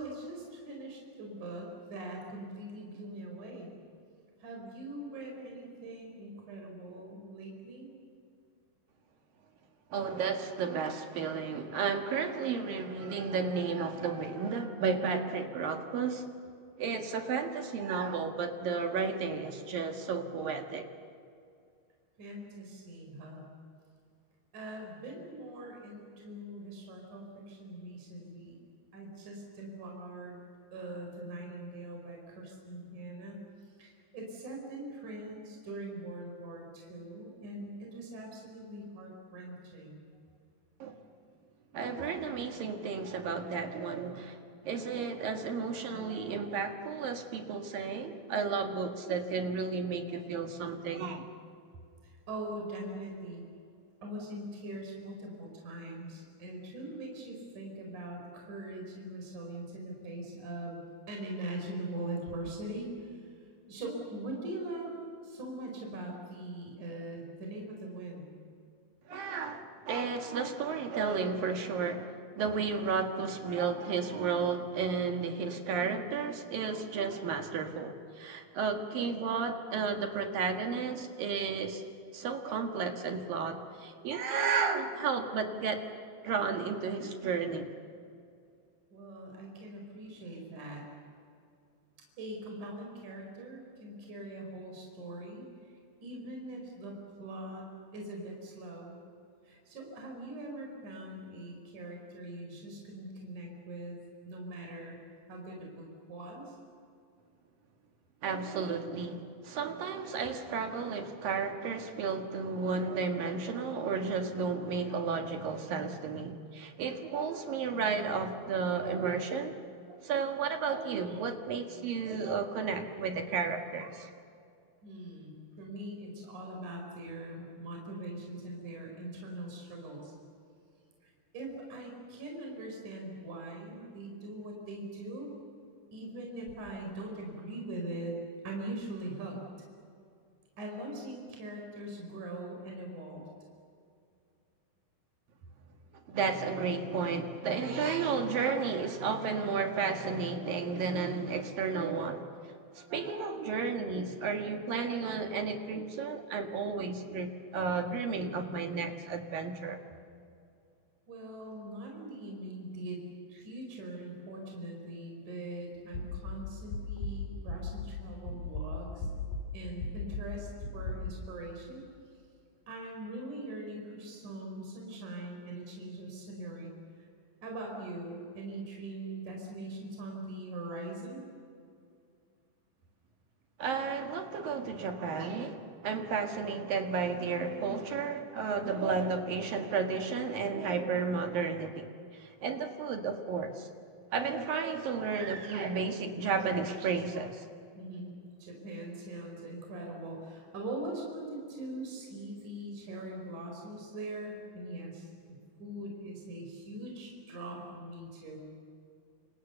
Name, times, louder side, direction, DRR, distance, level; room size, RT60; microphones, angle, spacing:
voice 1, 0.0-3.7 4.4-7.9 22.2-23.5 24.5-28.6 28.9-30.4 30.7-33.4 33.8-40.0 52.3-53.4 54.0-63.3 63.7-64.9 65.2-68.3 88.9-90.8 92.2-95.5 96.0-97.7 97.9-98.9 99.4-105.0 105.3-106.6 124.8-130.1 131.0-135.3 135.9-138.1 138.4-139.4 140.6-143.2 161.1-163.0 163.3-169.1 169.5-171.8 172.7-176.7 177.4-181.2 197.7-205.1 205.6-208.4, right 1 dB, 45° right, 1 dB, 5.9 m, -42 dB
voice 2, 9.9-16.3 16.8-20.9 40.8-40.9 41.7-51.2 69.1-81.8 82.1-85.8 86.2-87.7 108.2-119.5 119.9-124.1 146.1-152.3 152.8-159.8 183.6-193.7 194.1-197.4, right 5 dB, 60° right, 4 dB, 3.1 m, -33 dB
sound 1, 165.9-168.0 168.3-170.9, left 3 dB, 60° left, 6.5 m, -36 dB
28.5 x 27.5 x 7.0 m, 2.3 s
omnidirectional pair, 5.2 m